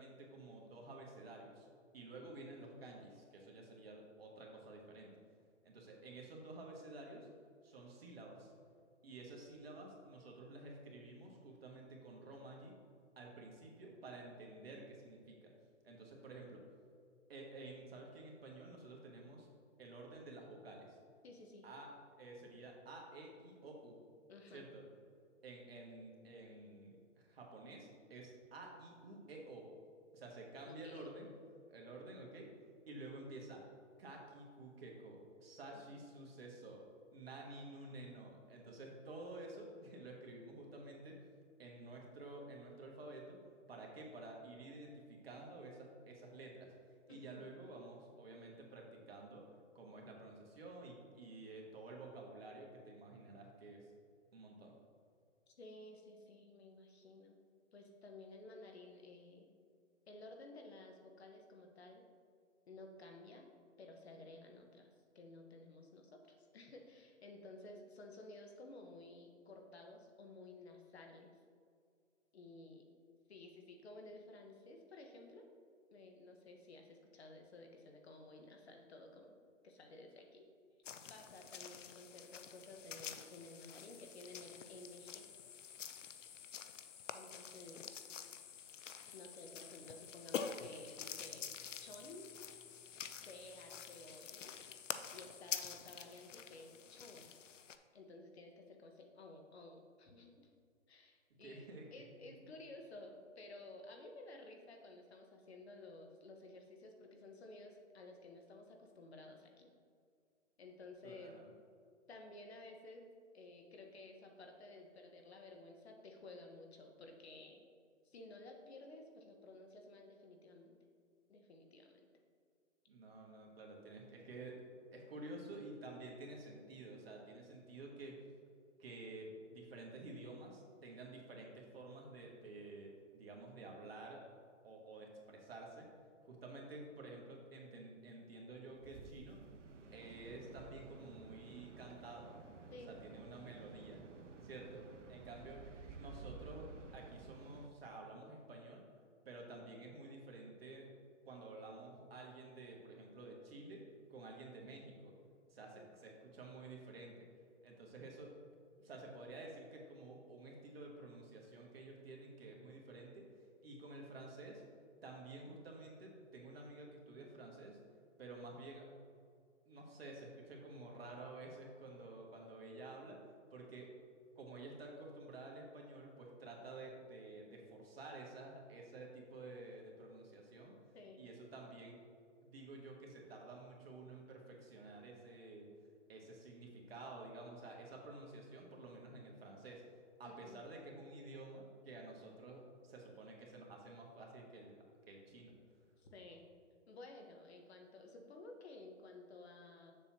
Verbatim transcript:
como dos abecedarios y luego vienen los kanjis, que eso ya sería otra cosa diferente. Entonces, en esos dos abecedarios son sílabas y esas sílabas nosotros las escribimos justamente con romaji al principio para entender qué significa. Entonces, por ejemplo, en, en, ¿sabes que en español nosotros tenemos el orden de las vocales? Sí, sí, sí. A eh, sería A, E, I, O, U, uh-huh. ¿cierto? En, en, en japonés es A, I, U, E, O. O sea, se cambia el orden, el orden, ¿ok? Y luego empieza Kaki, U, Keko, Sashi, Suceso, Nani, Nu, Ne, No. Entonces todo eso lo escribimos justamente en nuestro, en nuestro alfabeto. ¿Para qué? Para ir identificando esas, esas letras. Y ya luego vamos, obviamente, practicando cómo es la pronunciación y, y eh, todo el vocabulario que te imaginarás que es un montón. Sí, sí, sí, me imagino. Pues también el mandarín, eh, el orden de las vocales como tal no cambia, pero se agregan otras que no tenemos nosotros. Entonces son sonidos como muy cortados o muy nasales. Y sí, sí, sí, como en el francés, por ejemplo, eh, no sé si has escuchado eso de que se ve como muy nasal todo, como que sale desde aquí. Pasa también con ciertas cosas en, en el mandarín que tienen el N G. Entonces, no sé, por ejemplo, supongamos que dice chon, C, H, O, y está la otra variante que es chon. Entonces tienes que hacer como ese on, on. Y es, es curioso, pero a mí me da risa cuando estamos haciendo los, los ejercicios porque son sonidos a los que no estamos acostumbrados aquí. Entonces, uh-huh. también a veces eh, creo que esa parte del perder la vergüenza te juega mucho, porque si no la pierdes, pues la pronuncias mal definitivamente, definitivamente. No, no, claro, tienes, es que es curioso y también tiene sentido, o sea, tiene sentido que, que diferentes idiomas tengan diferentes formas de, de digamos, de hablar o, o de expresarse. Justamente, por ejemplo, ent- entiendo yo que el chino es también como muy cantado, sí. O sea, tiene una melodía, ¿cierto? En cambio, nosotros aquí somos, o sea, hablamos español, pero también es muy diferente cuando hablamos a alguien de, por ejemplo, de Chile con alguien de México, o sea, se, se escucha muy diferente. Entonces eso, o sea, se podría decir que es como un estilo de pronunciación que ellos tienen que es muy diferente. Y con el francés, también justamente, tengo una amiga que estudia francés, pero más bien, no sé, se escucha como raro a veces cuando, cuando ella habla, porque como ella está acostumbrada al español, pues trata de, de, de forzar esa, ese tipo de, de pronunciación, sí. Y eso también, digo yo, que se tarda mucho uno en perfeccionar ese, ese significado, digamos, o sea, esa pronunciación, por lo menos en el francés, a pesar de que es un idioma que a nosotros se supone que se nos hace más fácil que el, que el chino. Sí. Bueno, en cuanto, supongo que en cuanto a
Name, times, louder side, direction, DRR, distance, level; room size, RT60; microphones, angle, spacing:
voice 1, 0.0-1.7 1.9-5.1 5.6-7.3 7.6-8.5 9.0-12.7 13.2-15.5 15.8-16.6 17.3-19.5 19.8-21.0 21.6-21.9 22.2-24.0 24.5-24.8 25.4-29.7 30.1-31.3 31.7-32.5 32.9-33.6 34.0-36.8 37.1-41.2 41.6-43.4 43.7-46.7 47.1-49.4 49.7-53.9 54.3-54.7 101.4-102.4 111.0-111.5 122.9-128.2 128.8-134.3 134.6-135.9 136.2-139.4 139.9-142.4 142.9-144.0 144.4-145.6 146.0-148.8 149.2-150.9 151.2-155.1 155.5-157.3 157.6-158.4 158.8-164.6 165.0-167.8 168.2-168.9 169.6-173.2 173.5-173.9 174.4-180.8 181.2-182.0 182.4-185.7 186.1-189.8 190.2-194.8 195.1-195.6, right 2 dB, 50° right, 0 dB, 1.4 m, -52 dB
voice 2, 21.2-21.7 24.3-24.7 30.7-31.1 35.7-36.0 47.1-47.6 55.5-57.4 57.7-59.5 60.1-62.0 62.7-63.5 63.8-71.3 72.3-72.9 73.3-75.5 75.9-79.3 79.6-80.5 81.1-85.3 87.1-87.9 89.1-91.5 91.8-92.3 93.2-94.5 95.1-97.3 97.9-100.5 100.9-101.7 101.9-109.7 110.6-111.3 112.1-113.1 113.3-117.6 118.0-120.8 121.3-122.1 142.7-142.9 155.7-155.9 180.9-181.2 190.2-190.6 196.0-196.5 196.9-199.9, left 2 dB, 55° left, 3 dB, 1.2 m, -55 dB
sound 1, 80.8-97.8, left 7 dB, 70° left, 0.6 m, -48 dB
sound 2, 138.7-147.7, right 4 dB, 65° right, 0.8 m, -54 dB
7.0 x 6.9 x 2.9 m, 2.1 s
hypercardioid pair, 155°, 38 cm